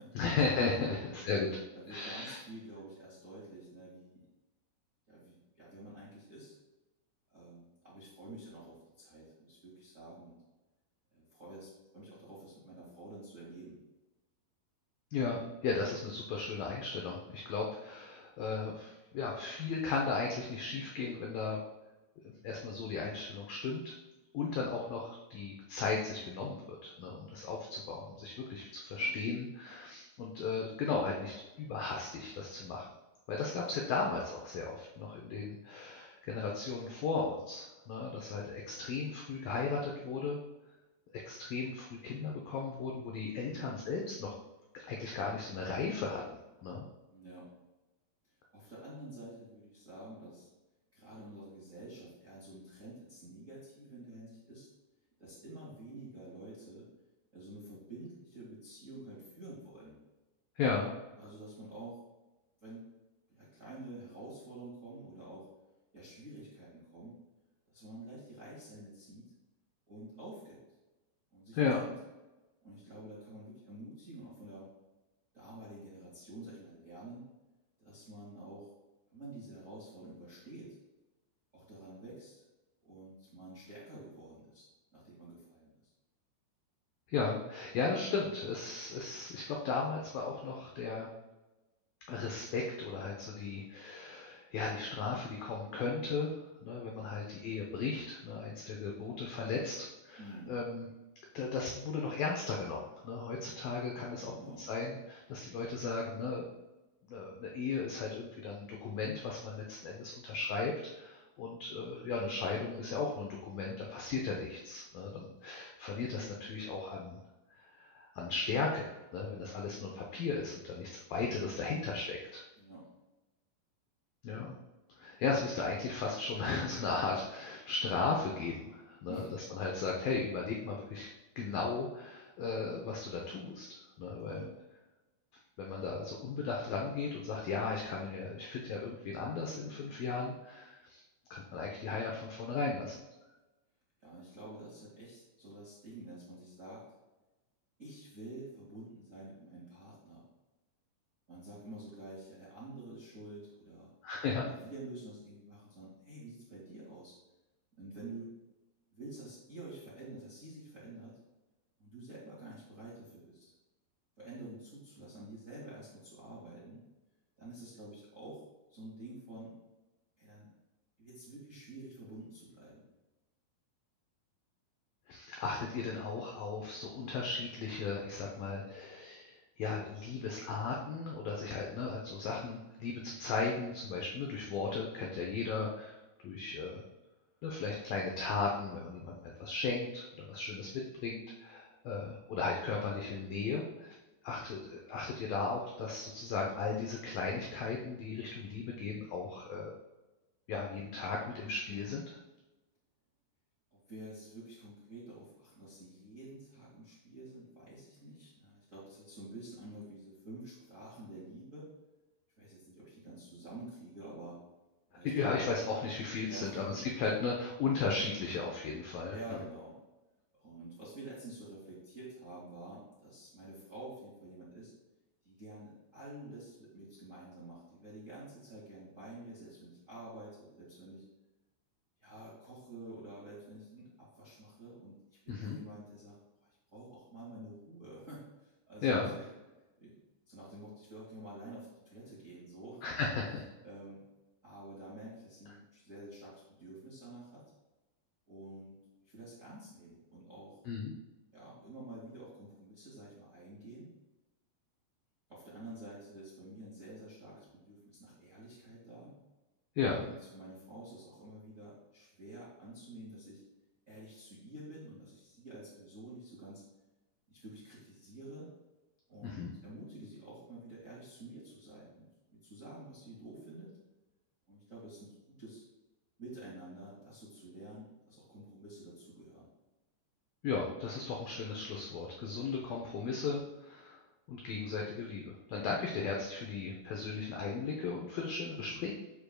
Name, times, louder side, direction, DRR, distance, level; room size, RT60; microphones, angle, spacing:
voice 1, 0.2-1.5 1.9-2.4 15.1-21.6 22.2-23.9 24.3-32.9 33.3-40.4 41.1-44.4 44.9-46.2 46.6-46.9 60.6-60.9 71.5-71.8 87.1-91.1 92.1-100.2 100.5-100.9 101.3-106.5 107.0-117.2 117.6-122.4 124.2-124.5 125.0-131.1 131.4-133.7 134.0-134.5 135.6-141.0 141.3-142.9 154.0-154.5 175.1-186.0 186.2-186.8 187.4-190.7 191.0-193.9 194.2-199.7 200.5-202.2 215.0-219.4 235.3-235.6 238.8-239.1 242.8-243.5 250.7-250.9 259.8-260.1 269.2-269.5 280.4-284.0 284.3-288.9, left 4 dB, 85° left, 0 dB, 2.0 m, -36 dB
voice 2, 0.8-1.2 1.7-4.3 5.1-6.6 7.3-10.4 11.1-13.8 28.9-29.1 43.4-43.9 47.1-47.5 48.2-50.5 50.9-54.7 55.2-56.9 57.3-60.0 61.2-62.0 62.6-62.8 63.3-65.5 65.9-67.2 67.7-69.3 69.9-70.6 71.3-71.9 72.6-74.7 75.3-77.3 77.8-78.7 79.1-80.8 81.5-82.4 82.8-84.6 84.9-85.7 100.2-100.5 104.1-104.7 122.6-122.9 129.1-129.4 134.2-134.5 144.0-146.8 147.8-150.2 151.3-153.9 154.4-157.2 157.8-158.3 158.9-161.2 161.8-163.4 164.2-166.8 167.4-169.5 170.2-170.5 171.0-172.8 203.7-211.7 212.4-214.4 214.9-215.4 216.3-216.9 219.1-219.8 220.3-224.7 225.2-231.0 232.0-239.3 239.8-239.9 240.2-243.0 243.6-244.0 244.4-247.5 248.3-248.7 249.0-250.6 251.3-253.9 255.3-259.2 260.0-263.4 263.9-266.6 267.3-268.5 269.1-273.7 274.5-275.6 276.2-279.5, right 1 dB, 65° right, -7 dB, 0.7 m, -49 dB
11.5 x 5.2 x 2.3 m, 1.1 s
omnidirectional pair, 5.2 m